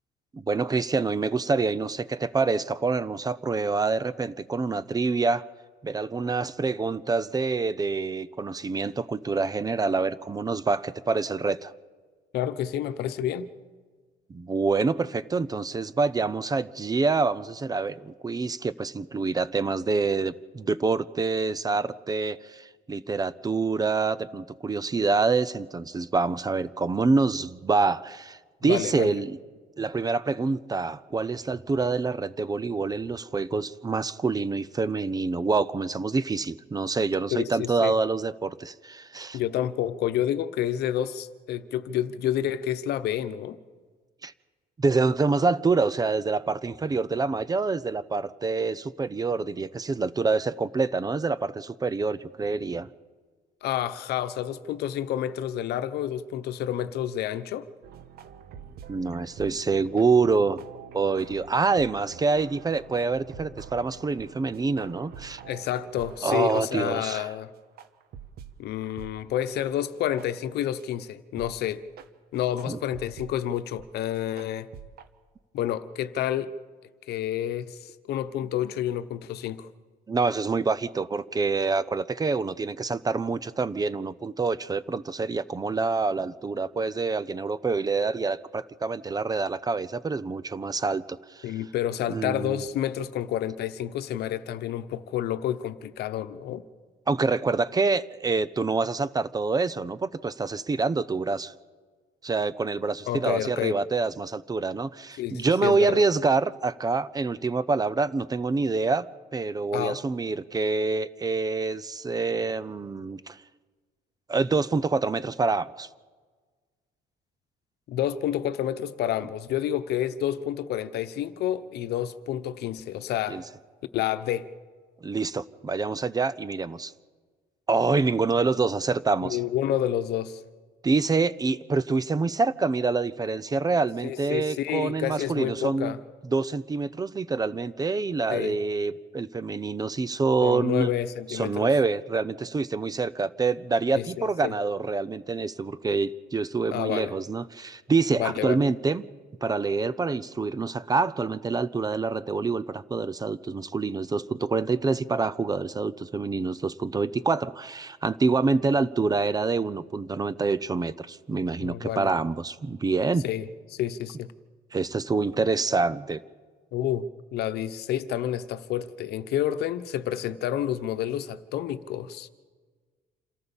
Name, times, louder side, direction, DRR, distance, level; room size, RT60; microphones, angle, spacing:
voice 1, 0.3-5.4 5.8-11.7 14.3-29.4 29.8-39.4 44.2-44.3 44.8-52.9 58.9-60.6 60.9-65.4 66.2-67.3 72.7-72.8 80.1-91.5 92.1-92.6 97.1-101.5 102.2-109.1 109.3-113.4 114.3-115.9 123.3-123.4 125.0-126.9 127.7-129.4 130.8-135.9 136.3-140.9 141.3-149.0 149.4-163.2 164.7-166.2, right 4 dB, 20° right, 18 dB, 0.6 m, -26 dB
voice 2, 12.3-13.5 28.6-29.2 37.3-37.9 39.3-43.6 53.6-57.7 65.4-67.5 68.6-71.8 72.3-74.7 75.5-76.5 77.1-79.7 91.4-96.6 103.1-103.7 105.2-106.0 109.7-110.0 117.9-123.4 123.9-124.5 129.2-130.4 134.0-136.0 138.3-138.6 140.4-141.7 143.9-144.5 146.7-147.1 148.2-148.6 161.6-162.1 163.2-164.3 166.7-167.0 167.3-172.3, left 11 dB, 75° left, 11 dB, 1.0 m, -29 dB
sound 1, 57.8-68.6 69.0-69.2 69.6-69.7 70.2-70.3 70.8-70.9 71.4-71.6 72.0-72.1 72.6-73.4 73.8-73.9 74.1-75.1, right 8 dB, 70° right, 1.3 m, -46 dB
27.5 x 14.0 x 7.2 m, 1.5 s
cardioid pair, 110°, 17 cm